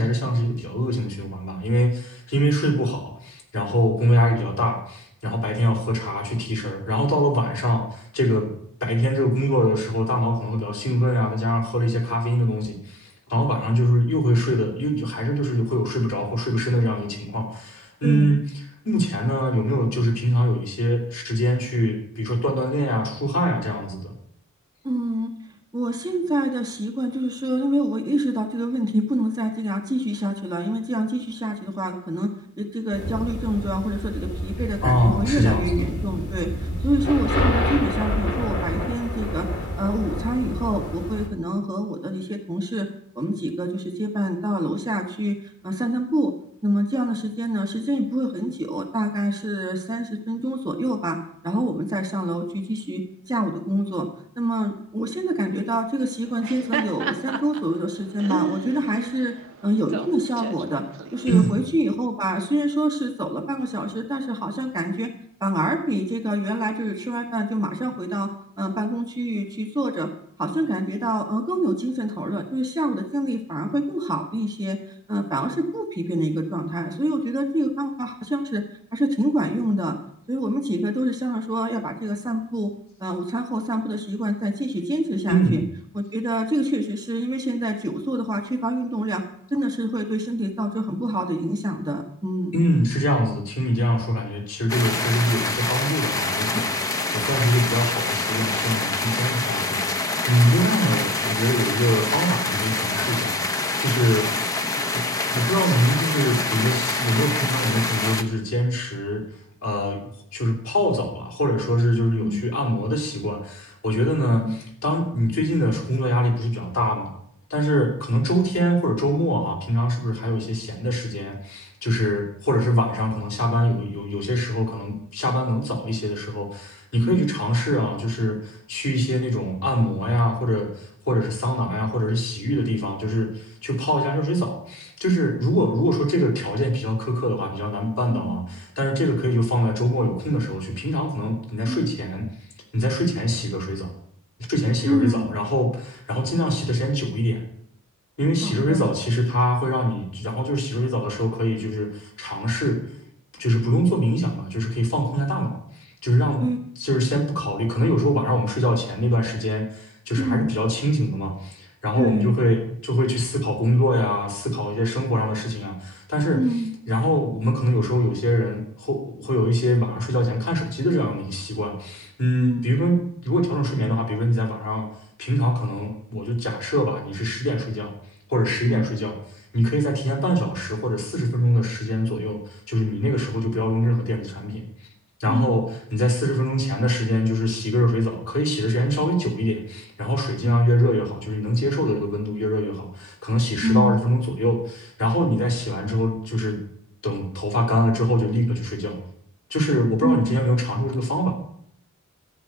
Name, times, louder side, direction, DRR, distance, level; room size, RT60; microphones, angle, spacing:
voice 1, 0.0-8.5 8.8-18.4 18.8-24.1 34.8-35.8 61.3-61.6 85.3-85.6 92.5-104.5 104.9-109.2 109.6-110.0 110.3-117.1 117.5-142.2 142.7-143.9 144.5-147.4 148.2-152.8 153.3-166.4 166.9-174.9 175.2-177.9 178.3-184.6 185.2-196.6 197.0-199.0 199.5-201.3, equal, 80° left, 0 dB, 3.1 m, -23 dB
voice 2, 18.0-18.4 24.8-25.3 25.7-39.5 39.8-42.9 43.1-45.4 45.6-46.3 46.6-51.2 51.4-54.1 54.4-59.4 59.6-60.8 61.1-65.1 65.4-68.3 68.6-70.1 70.4-74.8 75.1-78.6 78.9-80.0 80.3-82.7 83.0-85.6 85.9-89.2 89.5-92.5 100.2-100.3 103.9-104.0 112.1-112.4 114.3-114.6 127.0-127.3 138.1-138.4 141.7-141.9 144.8-145.3 148.4-148.9 153.6-153.7 156.4-156.6 160.2-160.6 162.0-162.3 166.3-166.7 172.4-172.7 178.7-178.9 185.3-185.6 190.4-190.6 193.6-194.0 200.0-200.4, right 1 dB, 20° right, 2 dB, 1.4 m, -26 dB
sound 1, 32.9-41.3, equal, 55° left, 2.8 m, -27 dB
Laughter, 56.2-61.5, right 5 dB, 65° right, 0.8 m, -31 dB
sound 2, 94.7-108.2, left 2 dB, 15° left, 0.7 m, -25 dB
13.5 x 5.3 x 9.2 m, 0.67 s
head